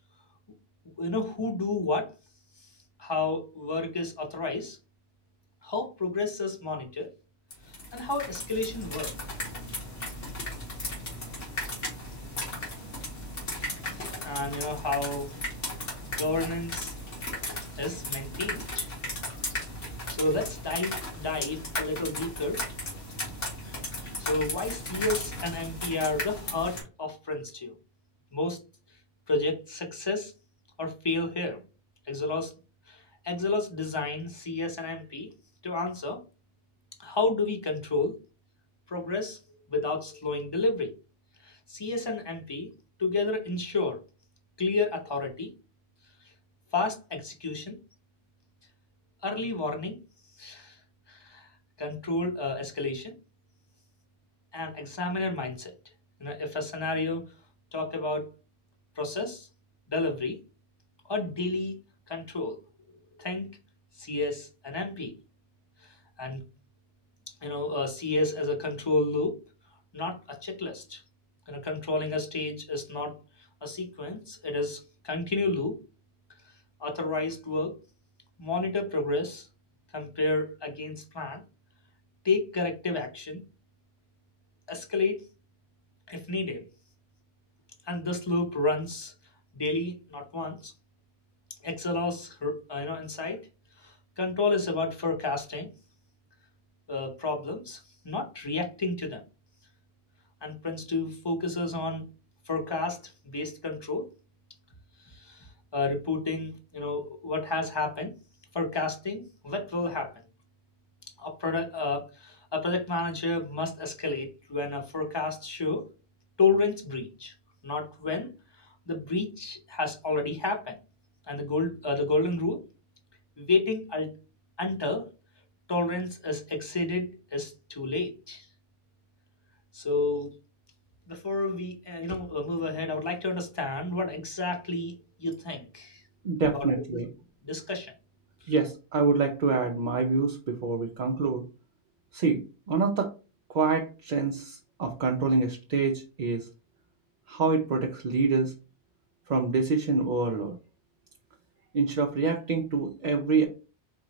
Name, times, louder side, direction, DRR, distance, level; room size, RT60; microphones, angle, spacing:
voice 1, 1.0-2.1 3.0-4.8 5.6-7.1 7.7-9.1 13.9-15.3 16.0-16.9 17.8-18.9 20.1-22.6 24.2-27.7 28.3-28.6 29.3-30.3 30.8-31.6 32.1-32.5 32.9-35.3 35.6-36.2 37.0-38.2 38.9-39.4 39.7-40.9 41.4-42.7 43.0-44.0 44.6-45.5 46.7-47.8 49.2-50.0 50.4-50.8 51.1-51.5 51.8-53.2 54.5-55.7 56.2-57.2 57.7-58.3 59.0-59.5 59.9-60.4 61.1-61.8 62.1-62.6 63.2-63.5 64.0-65.1 66.2-66.4 67.4-69.4 69.9-71.0 71.5-73.1 73.6-74.8 75.0-75.7 76.8-77.8 78.4-79.5 79.9-81.4 82.2-83.4 84.7-85.2 86.1-86.7 87.9-89.1 89.5-90.7 91.6-93.4 93.8-95.7 96.9-99.2 100.4-102.1 102.5-104.0 105.1-108.1 108.5-110.2 111.2-115.8 116.4-117.3 117.6-118.3 118.9-120.7 121.3-122.6 123.4-124.1 124.6-125.1 125.7-128.5 129.7-130.3 131.1-134.9 135.2-136.0 136.4-136.7 137.4-137.9 138.4-138.5, left 3 dB, 25° left, 2 dB, 0.8 m, -30 dB
sound 1, 7.5-26.8, left 1 dB, 85° left, 2.1 m, -36 dB
voice 2, 136.2-137.1 138.5-141.4 142.1-143.1 143.5-146.5 147.3-148.5 149.3-150.6 151.7-153.5, right 4 dB, 50° right, 2 dB, 0.6 m, -26 dB
4.6 x 3.7 x 3.0 m, 0.32 s
omnidirectional pair, 1.2 m